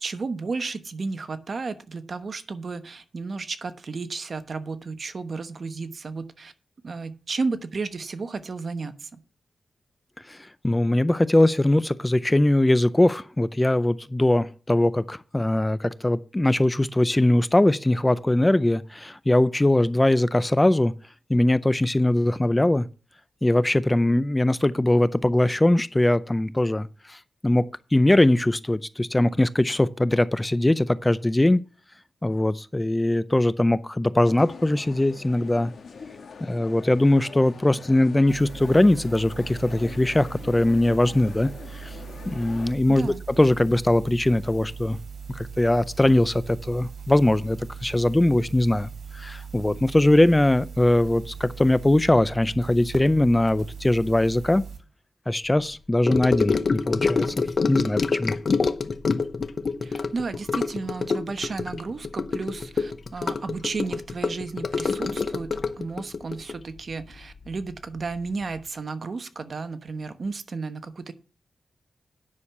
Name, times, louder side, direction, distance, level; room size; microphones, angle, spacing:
voice 1, 0.0-6.5 6.8-9.2 42.9-43.2 59.8-71.1, right 4 dB, 50° right, 1.1 m, -33 dB
voice 2, 10.3-20.9 21.3-22.9 23.4-31.6 32.2-35.7 36.4-42.0 42.3-45.0 45.3-54.6 55.3-58.4, left 1 dB, 15° left, 0.5 m, -21 dB
sound 1, 34.2-42.7, left 5 dB, 70° left, 1.6 m, -43 dB
sound 2, 38.3-54.8, right 6 dB, 85° right, 2.7 m, -40 dB
Gurgling / Sink (filling or washing) / Trickle dribble, 56.1-67.7 68.0-68.3 68.6-68.7, left 4 dB, 50° left, 0.8 m, -26 dB
9.9 x 6.3 x 7.1 m
wide cardioid pair, 105°, 0 cm